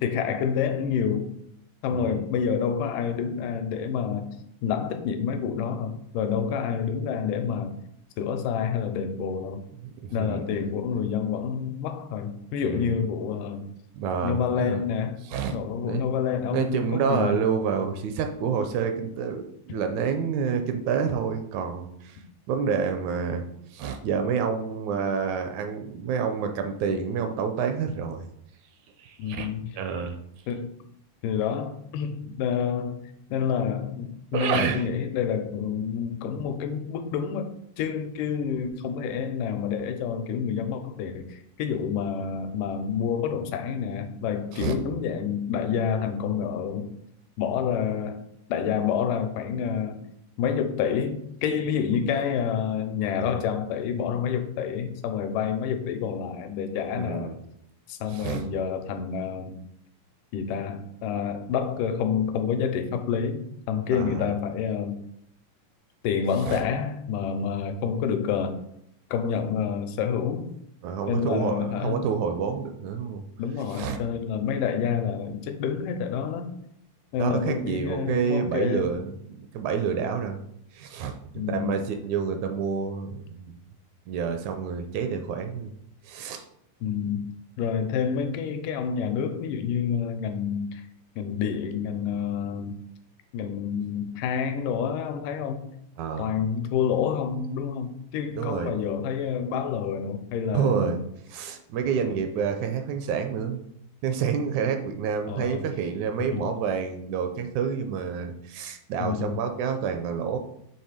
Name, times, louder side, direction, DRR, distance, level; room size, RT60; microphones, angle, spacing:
voice 1, 0.0-1.3 1.8-4.3 4.6-7.8 8.2-9.6 10.1-13.7 14.2-15.2 15.5-17.4 29.2-29.7 30.5-30.7 31.2-33.0 33.3-37.5 37.8-46.9 47.4-48.2 48.5-50.0 50.4-57.3 57.9-59.6 60.3-65.0 66.0-68.6 69.1-70.5 71.1-72.1 73.4-76.5 77.1-78.9 81.4-81.8 86.8-87.3 87.6-90.8 91.2-92.7 93.3-95.7 96.2-101.0 101.8-101.9 105.3-105.6 106.3-106.5 109.0-109.4, left 7 dB, 85° left, 7 dB, 2.2 m, -28 dB
voice 2, 1.9-2.3 9.8-10.7 12.6-12.9 14.0-14.8 15.2-15.5 15.8-16.0 16.5-22.2 22.5-23.5 23.7-28.2 29.0-29.5 29.7-30.2 34.3-34.9 44.5-44.7 53.2-53.3 56.9-57.4 58.1-58.5 63.9-64.3 66.4-66.6 70.8-73.2 73.7-74.0 77.2-80.4 80.7-81.2 81.5-83.6 84.1-85.7 86.0-86.4 96.0-96.3 98.4-98.8 100.5-101.0 101.3-103.6 104.0-110.4, right 6 dB, 80° right, 6 dB, 1.8 m, -28 dB
7.1 x 3.2 x 4.8 m, 0.74 s
omnidirectional pair, 3.7 m